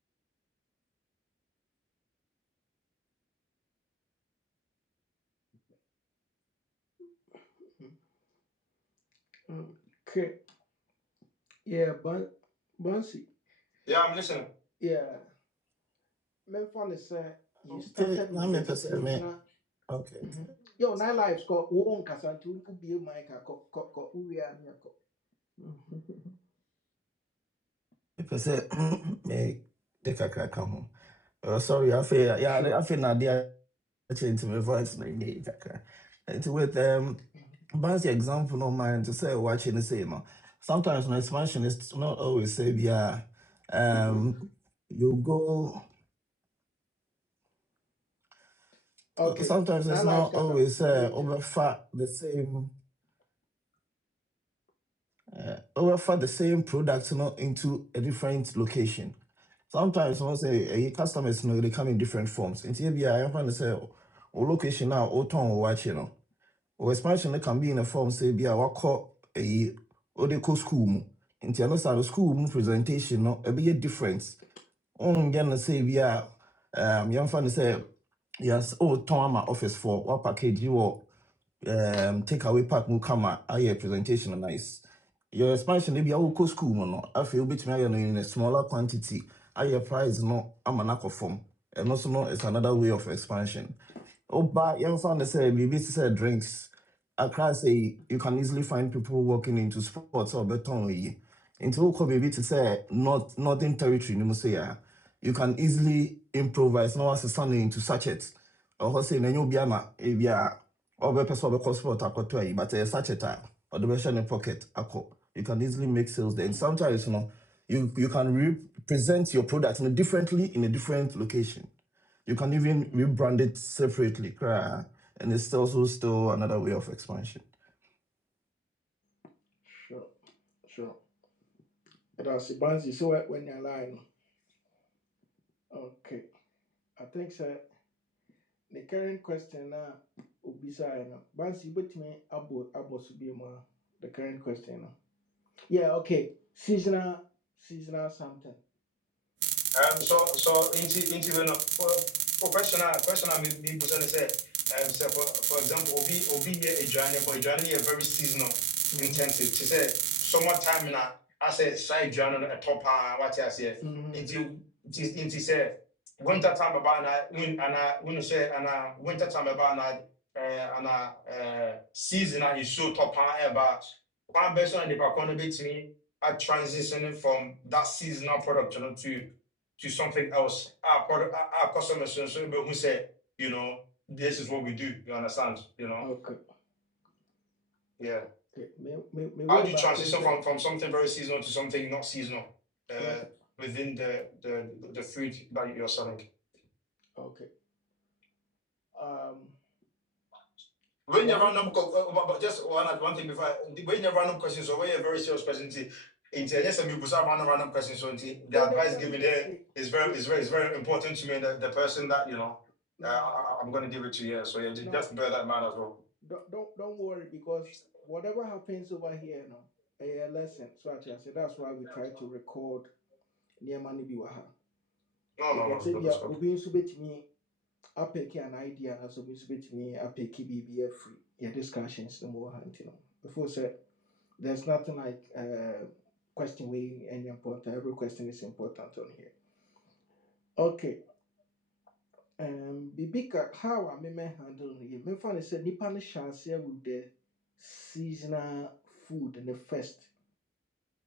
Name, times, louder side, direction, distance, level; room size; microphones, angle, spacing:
voice 1, 7.0-7.9 9.5-9.7 10.1-10.3 11.7-12.3 12.8-13.2 14.8-15.3 16.5-17.3 17.6-19.4 20.2-20.5 20.8-24.7 25.6-26.3 32.5-32.7 37.4-37.5 43.9-44.3 49.2-49.5 49.9-51.3 81.9-82.0 92.2-92.3 93.9-94.0 95.1-95.2 116.5-116.7 122.9-123.0 129.6-130.1 130.6-130.9 132.2-134.0 135.7-136.2 137.0-137.6 138.7-140.0 140.4-143.6 144.0-144.9 145.6-146.3 146.6-147.2 147.6-148.5 158.9-159.2 163.8-164.2 186.0-186.4 188.6-190.3 193.0-193.2 197.2-197.5 198.9-199.5 201.2-201.5 208.5-209.1 209.4-209.6 210.0-210.2 213.0-213.4 214.8-215.1 216.3-217.7 218.0-219.6 220.0-222.8 223.6-224.5 225.5-227.2 228.0-233.7 234.4-235.9 236.4-239.3 240.6-240.9 242.4-247.1 247.6-249.9, left 2 dB, 45° left, 0.8 m, -35 dB
voice 2, 13.9-14.4 149.7-152.0 152.4-154.3 154.7-158.5 159.0-159.9 160.2-161.1 161.4-163.7 164.1-164.6 164.9-165.7 166.2-170.0 170.3-173.9 174.3-175.8 176.2-179.2 179.8-183.0 183.4-183.7 184.1-186.0 188.0-188.2 189.5-192.4 192.9-193.2 193.6-196.2 201.1-209.4 209.8-212.5 213.0-215.9 225.4-225.9, left 1 dB, 75° left, 4.4 m, -29 dB
voice 3, 17.7-19.2 19.9-20.3 28.2-29.5 30.0-31.1 31.4-33.4 34.1-36.0 36.3-37.2 37.7-43.2 43.7-44.3 44.9-45.8 49.4-52.7 55.3-59.1 59.7-63.9 64.3-66.1 66.8-69.0 69.3-69.7 70.2-71.0 71.4-74.3 75.0-76.3 76.7-77.8 78.4-80.9 81.6-84.8 85.3-89.2 89.6-91.4 91.8-93.9 94.3-96.7 97.2-101.1 101.6-104.8 105.2-108.3 108.8-110.6 111.0-113.4 113.7-115.0 115.4-117.3 117.7-118.6 118.9-121.6 122.3-124.8 125.2-127.3, right 1 dB, 15° right, 0.5 m, -28 dB
sound 1, 149.4-160.8, right 12 dB, 80° right, 1.0 m, -30 dB
9.1 x 4.8 x 3.2 m
head